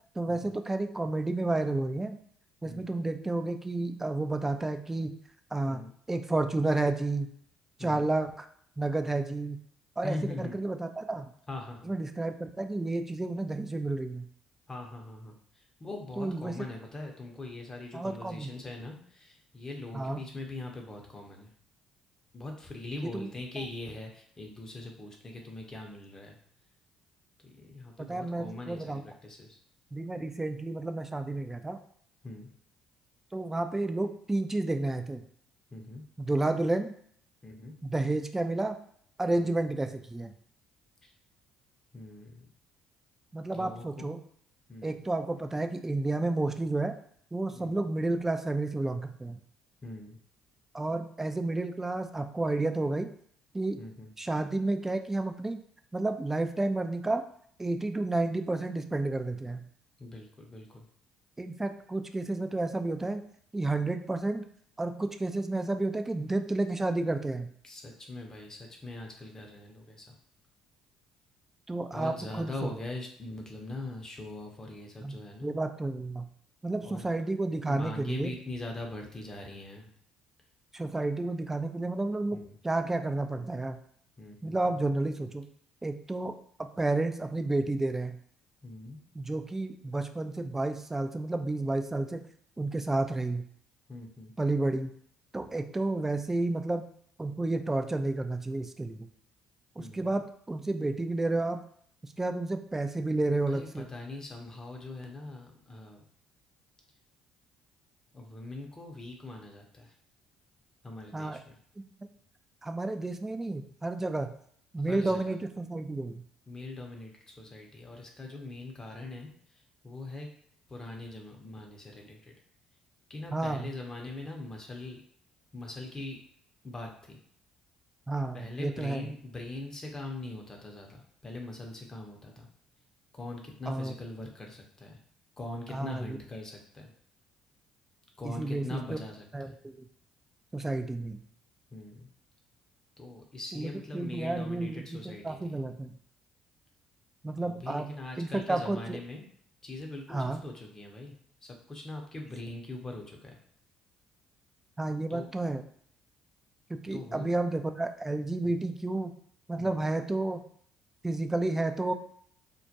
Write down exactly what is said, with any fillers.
तो वैसे तो खैर एक कॉमेडी में वायरल हो रही है, जिसमें तुम देखते होगे कि अ, वो बताता है कि अ, एक फॉर्च्यूनर है जी, चार हम्म लाख नगद है जी, और हम्म ऐसे हम्म, कर हम्म, करके बताता है ना। हाँ हाँ उसमें डिस्क्राइब करता है कि ये चीजें उन्हें दहेज में मिल रही हैं। हाँ हाँ हाँ हाँ। वो तो बहुत वैसे कॉमन है, पता है तुमको, ये सारी जो बहुत कॉमन कन्वर्सेशंस है। है ना, ये लोगों के हाँ, बीच में भी यहाँ पे बहुत कॉमन है। बहुत फ्रीली ये तुमको बोलते हैं कि पता ये है, एक दूसरे से पूछते हैं कि तुम्हें क्या मिल रहा है। तो ये यहाँ पे पता है, बहुत मैं कॉमन है तुम्हें ये सारी बताऊंगा। प्रैक्टिसेस। अभी मैं रिसेंटली मतलब मैं शादी में गया था, हम्म तो वहां पे लोग तीन चीज देखने आए थे। हम्म दूल्हा दुल्हन, हम्म दहेज क्या मिला, अरेंजमेंट कैसे किया है। हम्म मतलब आप लोगों को। सोचो, हम्म एक तो आपको पता है कि इंडिया में मोस्टली जो है वो सब लोग मिडिल क्लास फैमिली से बिलोंग करते हैं। हम्म और एज ए मिडिल क्लास आपको आइडिया तो होगा ही कि हम्म शादी में क्या है कि हम अपनी मतलब लाइफ टाइम अर्निंग का eighty two ninety percent spend कर देते हैं। बिल्कुल बिल्कुल। इनफैक्ट कुछ केसेस में तो ऐसा भी होता है कि हंड्रेड परसेंट, और कुछ केसेस में ऐसा भी होता है कि दिल तिलक की शादी करते हैं। सच में भाई, सच में आजकल कर रहे हैं लोग ऐसा। तो बहुत आप खुद ज़्यादा हो गया सोचो। है इस- मतलब ना, शो ऑफ और ये सब जो है ना। ये बात तो है ना। मतलब और सोसाइटी को दिखाने के मांगे लिए, भी इतनी ज़्यादा बढ़ती जा रही हैं। सोसाइटी को दिखाने के लिए मतलब लोग लोग हम्म क्या क्या करना पड़ता है यार। हम्म मतलब हम्म आप जनरली सोचो, एक तो अब पेरेंट्स अपनी बेटी दे रहे हैं, हम्म जो कि बचपन से बाईस साल से मतलब बीस बाईस साल से उनके साथ रही, हम्म हम्म पली बड़ी। तो एक तो वैसे ही मतलब उनको ये टॉर्चर नहीं करना चाहिए इसके लिए। हम्म उसके हम्म। बाद उनसे बेटी भी ले रहे हो आप, उसके बाद उनसे पैसे भी ले रहे हो भाई अलग से। पता नहीं समहाउ जो है ना, वुमेन को वीक माना जाता है हमारे देश हाँ, में। हमारे देश में ही नहीं, हर जगह हर मेल जगह डोमिनेटेड सोसाइटी है। मेल डोमिनेटेड सोसाइटी है, और इसका जो मेन कारण है वो है पुराने ज़माने से रिलेटेड। कि ना पहले हाँ ज़माने में ना मसल मसल की बात थी। हाँ, पहले ये तो है। ब्रेन ब्रेन से काम नहीं होता था ज़्यादा, पहले मसल से काम होता था। कौन कितना और फिजिकल वर्क कर सकता है, कौन कितना हाँ, ये हंट कर सकता है, कौन इसी कितना बेसिस पे बचा सकता है। सोसाइटी में। हम्म तो इसलिए लेकिन मतलब फिर भी मेल यार ये ये डोमिनेटेड चीज़ें सोसाइटी काफी थी। गलत है। मतलब अभी लेकिन आप आजकल इनफेक्ट के आपको ज़माने जो, में चीज़ें बिल्कुल शिफ्ट हो हाँ चुकी हैं भाई। सब कुछ ना आपके ब्रेन के ऊपर हो चुका है। हाँ, ये तो बात तो है। क्योंकि तो हो। अभी आप देखो ना, L G B T Q मतलब है तो फिजिकली है तो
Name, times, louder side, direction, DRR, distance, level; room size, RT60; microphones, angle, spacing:
voice 1, 0.2-2.2 2.6-5.1 5.5-5.8 6.1-7.3 7.8-8.5 8.8-9.6 10.0-11.3 11.9-14.3 16.2-16.6 17.9-18.5 19.9-20.2 23.0-23.3 28.0-29.0 29.9-31.8 33.3-35.2 36.2-36.9 37.8-38.8 39.2-40.3 43.3-44.2 44.8-46.9 47.3-49.4 50.7-53.1 53.5-53.8 54.2-55.6 55.9-57.2 57.6-59.6 61.4-63.2 63.5-64.5 64.8-67.5 71.7-72.7 75.0-76.3 76.6-78.3 80.7-82.4 82.6-83.8 84.4-85.4 85.8-86.3 86.6-88.2 89.2-92.2 92.6-93.4 94.4-94.9 95.3-96.8 97.2-99.1 99.8-101.6 102.2-103.8 111.1-111.4 112.6-114.3 114.7-116.2 123.3-123.7 128.1-129.0 133.7-133.9 135.7-136.2 138.4-139.0 139.3-139.8 140.5-141.2 143.5-145.9 147.2-147.9 148.2-149.0 150.1-150.4 154.8-155.6 156.7-159.1 159.5-160.4 161.0-161.9, right 2 dB, 15° right, 7 dB, 0.3 m, -31 dB
voice 2, 7.8-8.1 10.0-10.6 11.5-11.9 14.7-21.5 22.3-26.4 27.4-29.6 32.2-32.5 35.7-36.0 37.4-37.8 39.4-39.6 41.0-41.1 41.9-42.5 43.5-44.1 44.7-45.0 47.5-47.8 49.8-50.2 53.8-54.1 60.0-60.8 67.6-70.2 71.9-75.6 76.8-77.2 77.7-79.9 82.3-82.6 84.2-84.6 88.6-89.0 93.9-94.3 99.8-100.1 103.5-106.0 108.1-109.9 110.8-111.6 114.9-115.4 116.5-120.3 120.7-122.4 123.1-125.0 125.5-126.2 126.6-127.2 128.3-132.5 133.1-135.0 135.4-136.9 138.2-139.6 141.7-142.1 143.0-145.6 147.4-149.2 149.6-151.2 151.4-153.4 155.1-155.3 156.9-157.4 158.4-158.6 159.6-159.8, left 2 dB, 25° left, 1 dB, 0.7 m, -42 dB
2.2 x 2.1 x 2.7 m, 0.62 s
hypercardioid pair, 55°, 2 cm